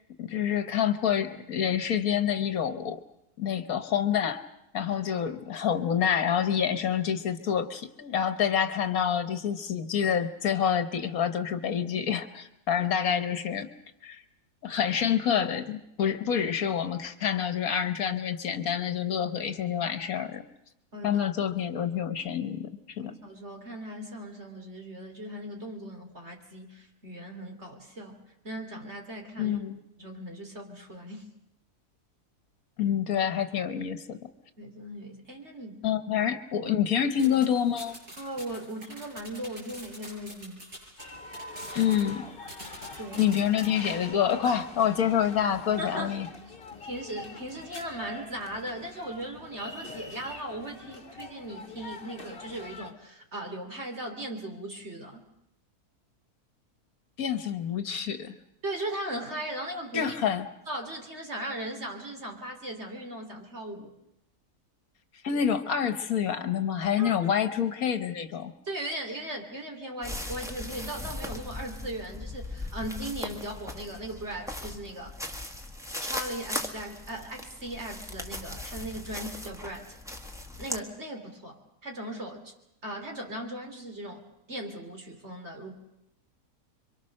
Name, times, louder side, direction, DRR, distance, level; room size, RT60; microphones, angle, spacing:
voice 1, 0.2-3.0 3.4-4.4 4.7-13.7 14.0-14.2 14.6-20.4 21.0-23.1 29.4-29.8 32.8-34.2 35.8-38.0 41.7-42.3 43.2-46.3 57.2-58.3 59.9-60.5 65.2-68.5, left 8 dB, 65° left, 10 dB, 1.5 m, -27 dB
voice 2, 20.9-21.2 23.0-28.2 28.4-29.6 30.0-31.3 34.6-35.8 36.6-36.7 38.2-40.6 43.0-43.3 45.8-46.1 46.8-55.2 58.6-60.1 60.7-63.9 67.0-67.3 68.6-75.1 76.0-79.9 80.6-82.5 82.8-84.2 84.5-85.7, right 1 dB, 45° right, 3 dB, 3.3 m, -38 dB
sound 1, 37.2-41.0 41.3-42.0 42.4-43.7, right 1 dB, 85° right, 8.3 m, -45 dB
sound 2, 41.0-52.9, left 3 dB, 35° left, 1.7 m, -44 dB
sound 3, 70.0-80.8, left 1 dB, ahead, 1.5 m, -38 dB
27.0 x 24.0 x 6.5 m, 0.84 s
omnidirectional pair, 1.6 m